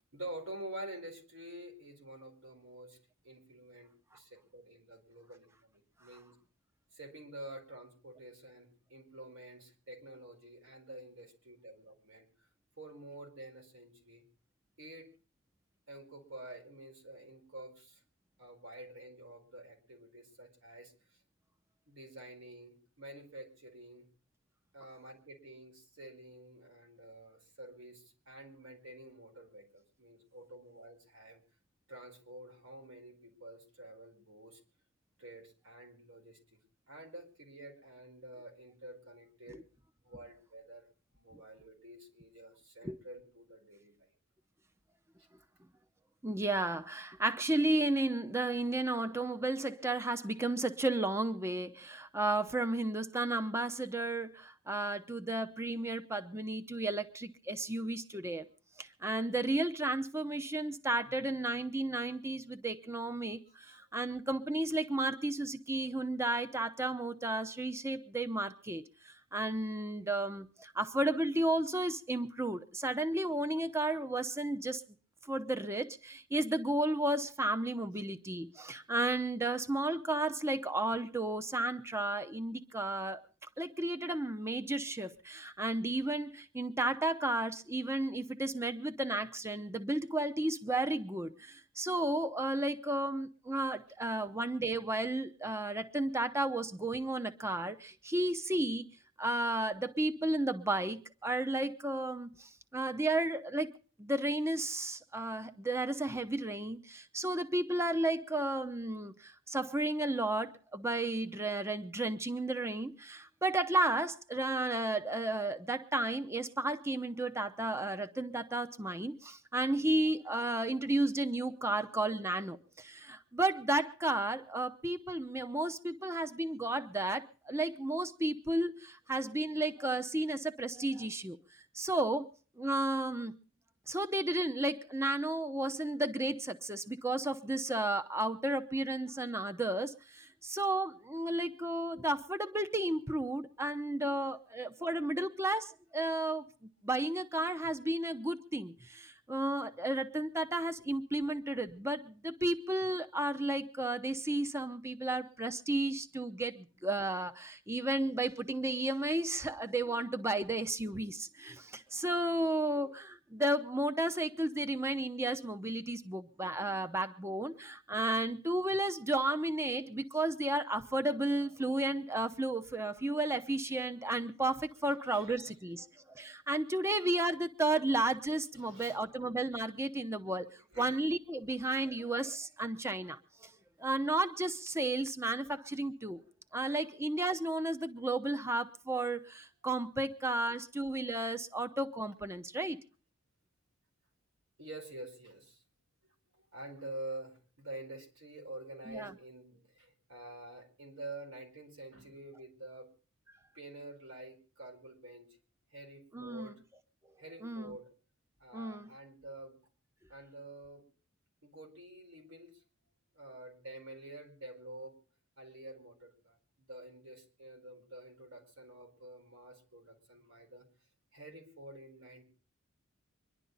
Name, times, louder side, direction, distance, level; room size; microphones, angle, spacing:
voice 1, 0.1-3.0 3.2-6.4 6.9-12.3 12.8-14.2 14.8-15.1 15.9-18.0 18.4-21.2 21.9-24.1 24.7-31.4 31.9-34.6 35.2-36.6 36.9-39.6 40.0-40.9 41.1-44.1 61.0-61.2 63.5-63.8 70.0-70.1 175.0-175.6 178.5-179.1 180.7-181.0 194.6-195.6 196.3-202.9 203.5-205.4 205.7-206.6 207.2-207.9 208.4-209.6 210.1-210.9 211.4-212.6 213.1-215.0 215.4-220.6 221.1-222.2, right 1 dB, 85° right, 4.6 m, -48 dB
voice 2, 46.2-58.4 58.8-63.4 63.7-68.8 69.3-74.8 75.3-83.2 83.6-98.9 99.2-103.7 104.0-131.4 131.7-132.3 132.6-133.4 133.9-146.5 146.8-175.9 176.2-180.5 180.8-183.2 183.8-186.2 186.5-192.8 198.9-199.1 206.1-206.5 207.4-207.7 208.5-208.9, right 2 dB, 15° right, 0.8 m, -33 dB
25.0 x 11.5 x 4.0 m
head